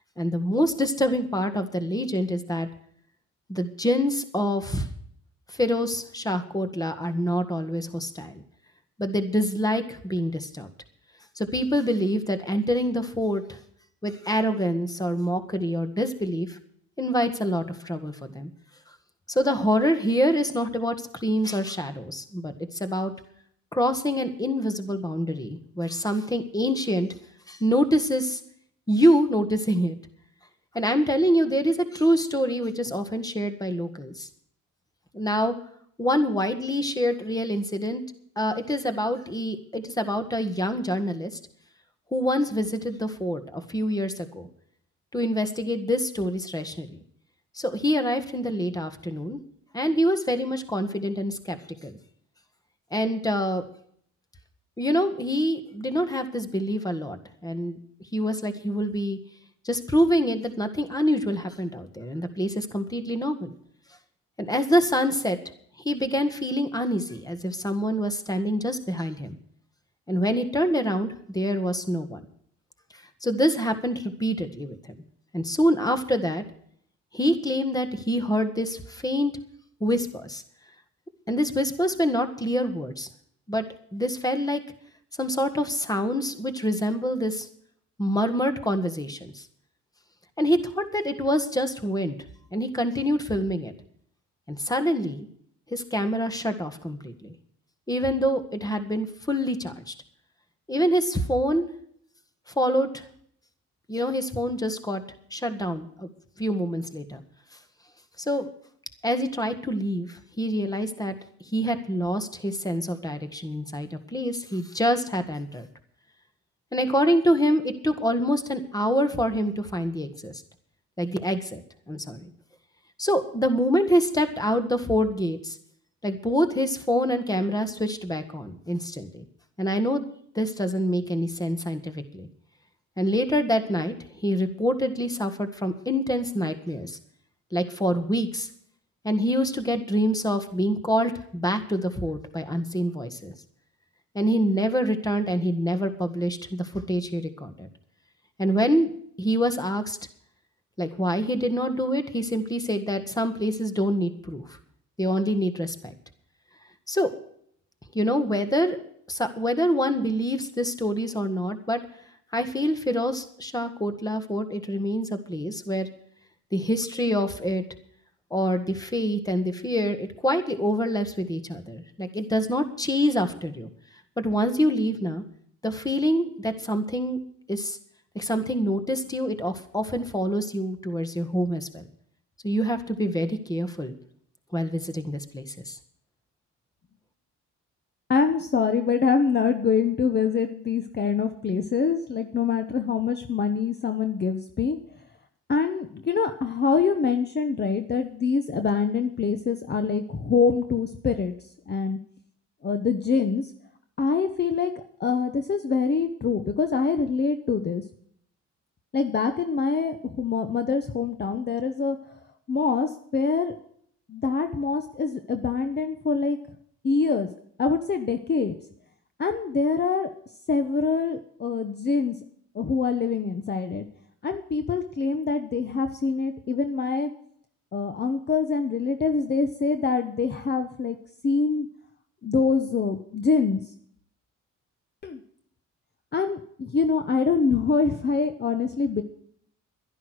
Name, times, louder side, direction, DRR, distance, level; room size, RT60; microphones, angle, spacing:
voice 1, 0.2-2.7 3.5-4.9 5.5-8.4 9.0-10.7 11.3-13.6 14.0-16.6 17.0-18.5 19.3-20.9 21.2-23.1 23.7-27.1 27.5-28.4 28.9-30.0 30.7-34.3 35.1-35.5 36.0-38.0 38.3-41.3 42.1-44.5 45.1-47.0 47.5-49.4 49.7-52.0 52.9-53.6 54.8-57.8 58.1-59.2 59.6-63.5 64.4-65.4 65.8-69.4 70.1-72.2 73.2-74.7 75.3-76.4 77.1-79.3 79.8-80.4 81.3-83.1 83.5-83.6 83.9-84.6 85.2-87.5 88.0-89.5 90.4-92.2 92.5-93.7 94.5-95.3 95.7-97.3 97.9-99.9 100.7-101.6 102.6-103.0 103.9-105.0 105.3-106.1 106.4-107.2 108.3-108.5 109.0-111.1 111.5-115.7 116.7-120.3 121.0-121.6 121.9-122.3 123.0-125.6 126.0-129.3 129.6-130.0 130.3-132.3 133.0-133.9 134.2-137.0 137.5-138.5 139.0-143.3 144.1-147.7 148.4-148.9 149.2-150.0 150.8-154.4 155.0-155.9 156.9-157.1 157.9-158.8 159.1-161.8 162.3-165.9 166.5-167.6 168.3-173.7 174.2-175.2 175.6-177.2 177.5-177.8 178.1-181.8 182.4-183.9 184.5-185.8, equal, 10° left, 10 dB, 1.7 m, -26 dB
voice 2, 188.1-194.8 195.5-201.3 201.7-202.0 202.6-203.5 204.0-204.7 205.0-207.8 208.9-212.0 212.5-213.5 214.1-216.4 216.8-217.3 217.6-218.6 219.2-220.1 220.5-222.1 222.5-223.8 224.2-227.1 227.7-231.0 231.2-231.7 232.2-233.6 235.0-235.2 236.1-239.0, left 5 dB, 35° left, 9 dB, 1.0 m, -25 dB
12.0 x 11.0 x 6.4 m, 0.63 s
cardioid pair, 90°, 30 cm